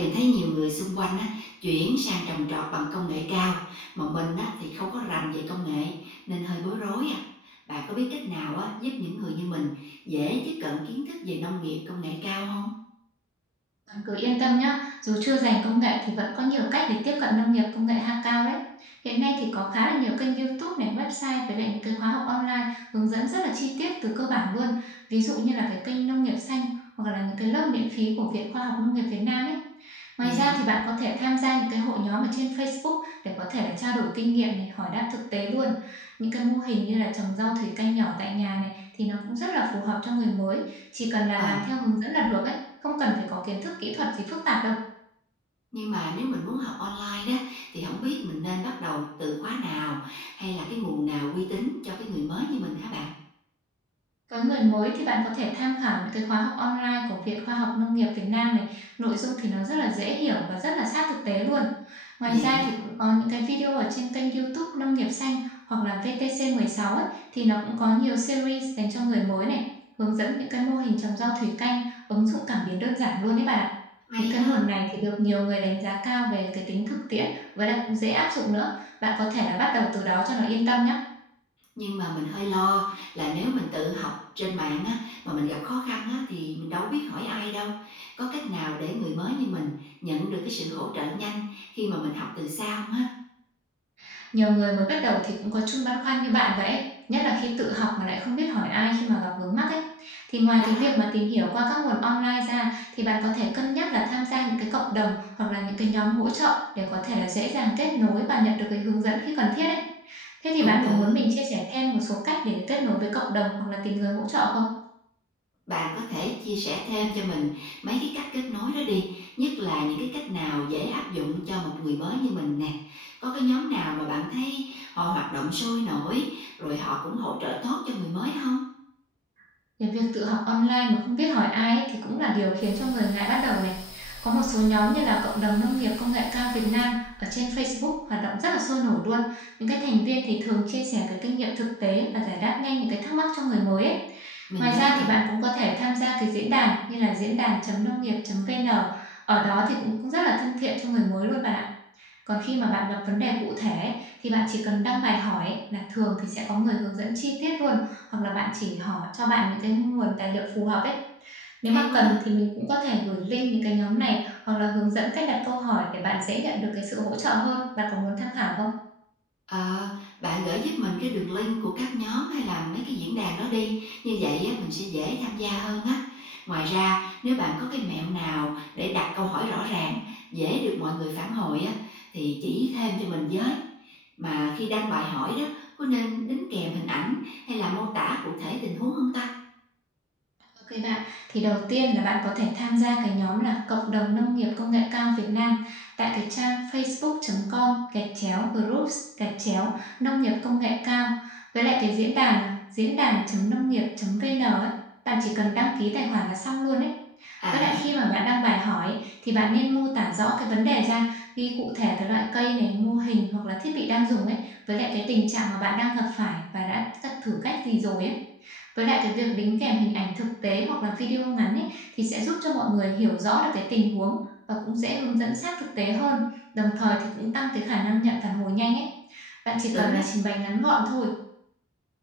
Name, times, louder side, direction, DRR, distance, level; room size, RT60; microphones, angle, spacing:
voice 1, 0.0-12.7 30.2-30.6 41.3-41.7 45.7-53.1 62.2-62.8 74.1-74.6 81.8-84.1 84.4-93.1 100.6-100.9 110.6-111.1 115.7-128.6 144.5-145.1 161.7-162.2 169.5-189.3 207.4-207.8 229.7-230.0, left 1 dB, 30° left, -7 dB, 0.8 m, -29 dB
voice 2, 13.9-44.8 54.3-69.6 70.0-73.7 74.2-81.0 94.0-96.8 97.1-114.7 129.8-151.7 152.0-168.7 190.6-204.7 205.1-207.0 207.2-224.2 224.5-226.2 226.5-231.1, right 1 dB, 35° right, -3 dB, 0.4 m, -26 dB
sound 1, 132.6-138.1, left 1 dB, 85° left, 0.7 m, -42 dB
2.6 x 2.1 x 2.4 m, 0.68 s
head